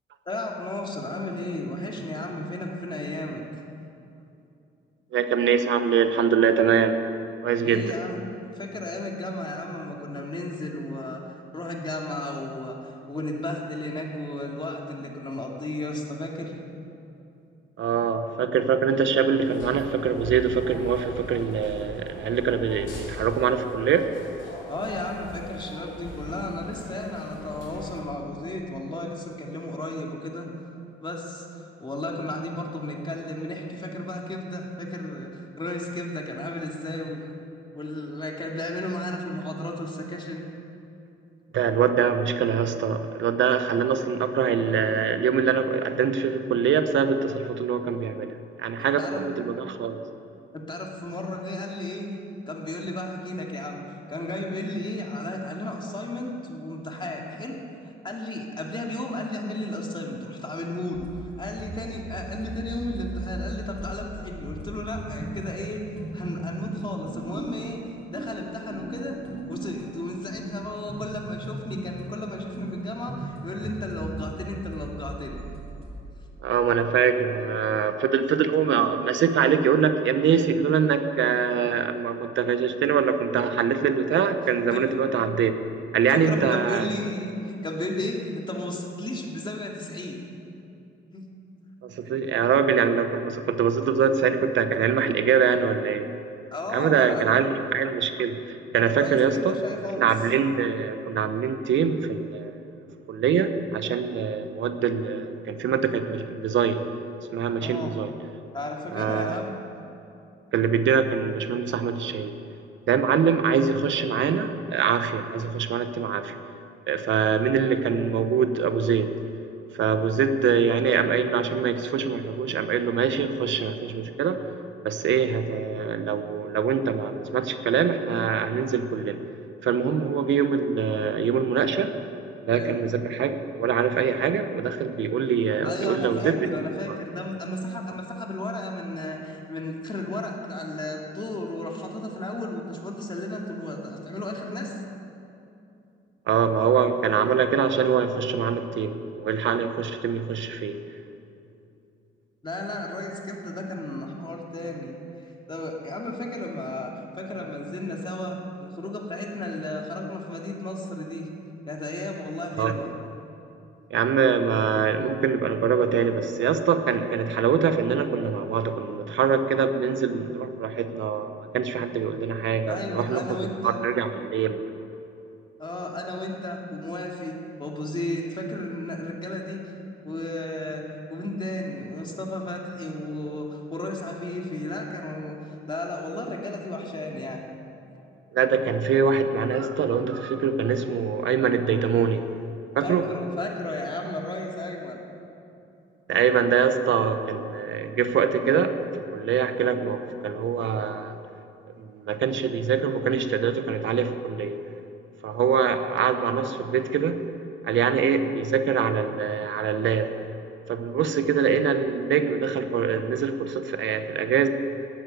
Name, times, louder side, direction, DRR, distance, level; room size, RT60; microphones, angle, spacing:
voice 1, 0.3-3.6 7.6-8.2 8.5-16.6 24.7-30.5 31.0-37.3 37.7-40.4 49.0-49.2 50.5-52.1 52.5-53.8 54.1-57.6 57.8-67.8 68.1-69.2 69.5-75.4 84.7-84.8 86.1-90.2 91.1-91.2 96.5-97.4 98.9-100.1 107.6-107.9 108.5-109.6 132.5-132.8 135.6-144.8 152.4-161.3 161.7-162.9 172.7-173.8 175.6-179.7 180.0-187.5 192.8-195.0, left 1 dB, 25° left, 0 dB, 2.5 m, -33 dB
voice 2, 5.1-7.0 7.4-7.8 17.8-24.1 41.5-50.0 76.4-85.5 85.9-86.9 91.8-96.1 96.7-99.6 100.0-102.6 103.1-106.8 107.3-108.1 108.9-109.4 110.5-112.4 112.9-116.3 116.9-119.1 119.7-124.4 124.8-129.2 129.6-131.9 132.4-137.0 146.3-150.8 162.6-162.8 163.9-174.6 188.3-192.2 192.7-193.1 196.1-198.7 199.1-201.2 201.8-204.6 205.2-207.2 207.6-210.1 210.7-214.5, right 7 dB, 70° right, 10 dB, 1.0 m, -24 dB
sound 1, 19.4-28.0, left 2 dB, 70° left, 3.7 m, -41 dB
sound 2, 60.9-75.9, right 1 dB, 30° right, 3.8 m, -38 dB
13.5 x 8.9 x 9.3 m, 2.7 s
cardioid pair, 90°, 20 cm